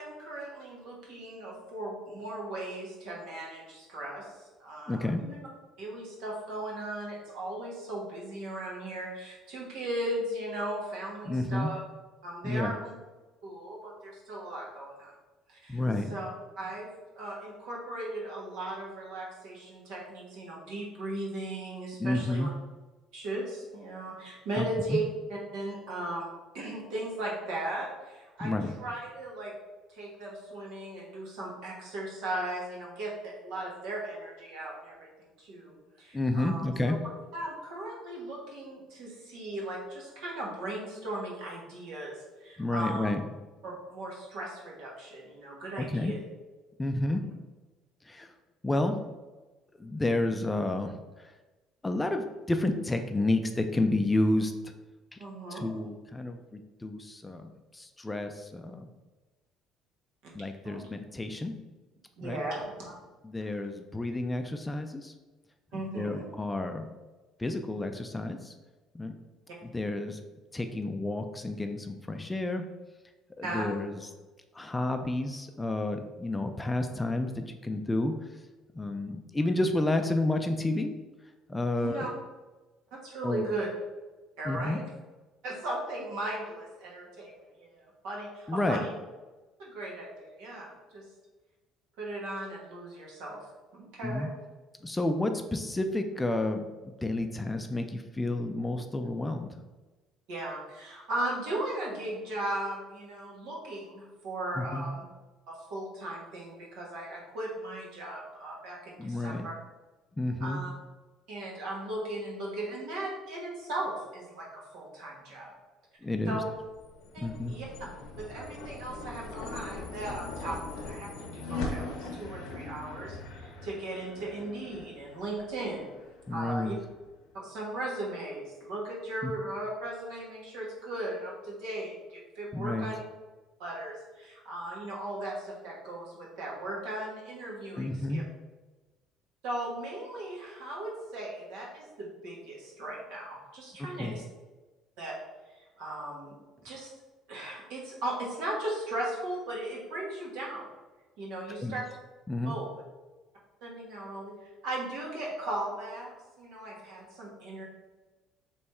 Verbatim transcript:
I'm currently looking for more ways to manage stress. Um, Okay. you know, daily stuff going on. It's always so busy around here. Two kids, you know, family Mhm. stuff. Um, they are Yeah. home school, but there's still a lot going on. Right. So I've uh, incorporated a lot of relaxation techniques, you know, deep breathing, especially when Mhm. anxious, you know, Okay. meditation, um, things like that. I Right. try to like take them swimming and do some exercise, you know, get the, a lot of their energy out and everything too. Mhm. Um, so Okay. yeah, I'm currently looking to see like just kind of brainstorming ideas Right, um, right. for more stress reduction, you know, good Okay. ideas. Mhm. Well, there's, uh, a lot of different techniques that can be used Mm-hmm. to kind of reduce, uh, stress, uh, like there's meditation, right? Yeah. There's breathing exercises. There Mm-hmm. are physical exercise, right? Yeah. There's taking walks and getting some fresh air. There's hobbies, uh, you know, pastimes that you can do. Um, even just relaxing and watching T V. Uh, No, that's really or good. Yeah, mhm. right? It's something mindless entertainment, you know, funny, a Right. funny, a great idea. Yeah, just put it on and lose yourself. Okay. Mhm. So, what specific uh, daily tasks make you feel most overwhelmed? Yeah. Um, doing a gig job, you know, looking for Mhm. um a full-time thing because I, I quit my job uh, back in Right. December. Mhm. Um, and I'm looking and looking, and that in itself is like a full-time job. It is. So and Mhm. yeah, with everything else I have going on, I have that on top of it. I have to devote at least two or three hours to get into Indeed and LinkedIn. Uh, you Right. know, some resumes. Look at Mm. your uh, resume, make sure it's good and up to date. Do, fit, work on Right. your letters. Uh, you know, all that stuff that goes with that. Work on interviewing Mhm. skills. So mainly, I would say that is the biggest right now. Just trying to Okay. es- that um just it's uh, it's not just stressful but it, it brings you down, you know, you start Yes. to Mhm. oh sending out all the I do get callbacks, you know, I've had some interviews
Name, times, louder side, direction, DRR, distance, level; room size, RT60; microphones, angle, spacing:
voice 1, 0.0-5.4 5.8-11.8 12.2-13.0 13.4-15.1 15.5-15.8 16.1-16.3 16.6-16.9 17.1-22.5 23.1-25.0 25.3-26.3 26.5-29.5 29.9-35.1 35.4-37.0 37.3-43.1 43.6-46.2 47.1-47.2 55.2-55.7 60.6-60.8 62.2-62.9 65.7-66.2 73.4-73.7 81.8-82.1 82.9-83.7 84.4-84.8 85.4-89.0 89.6-91.1 92.0-93.4 93.7-94.3 100.3-105.0 105.5-109.5 110.4-110.7 111.3-115.5 116.3-116.5 117.1-117.7 118.2-125.9 126.3-126.8 127.3-133.0 133.6-138.2 139.4-144.2 145.0-145.1 145.5-146.3 146.6-146.9 147.3-150.7 151.2-151.8 152.4-152.7 153.6-156.1 156.4-157.6, right 1 dB, 85° right, -3 dB, 1.4 m, -37 dB
voice 2, 4.9-5.2 11.2-11.7 12.4-12.7 15.7-16.2 22.0-22.5 24.6-24.7 24.9-25.0 28.4-28.7 36.1-37.0 42.6-43.2 45.8-46.1 46.8-47.3 48.0-48.3 48.6-49.0 49.8-51.3 51.8-54.7 55.1-55.2 55.5-58.9 60.3-61.5 62.2-62.4 63.2-65.1 65.7-66.9 67.4-68.5 68.9-69.2 69.6-70.2 70.5-72.7 73.4-74.1 74.5-78.1 78.7-80.9 81.5-82.1 83.2-83.4 84.5-84.8 88.5-88.8 94.0-94.3 94.8-99.5 104.6-104.9 109.0-109.5 110.2-110.6 116.0-116.4 117.2-117.6 126.3-126.7 129.2-129.3 132.5-132.9 137.8-138.2 143.8-144.2 151.6-151.8 152.3-152.5, left 2 dB, 10° left, 6 dB, 0.3 m, -30 dB
sound 1, 116.6-127.1, left 3 dB, 85° left, 0.7 m, -41 dB
3.4 x 3.1 x 4.3 m, 1.2 s
cardioid pair, 130°, 0 cm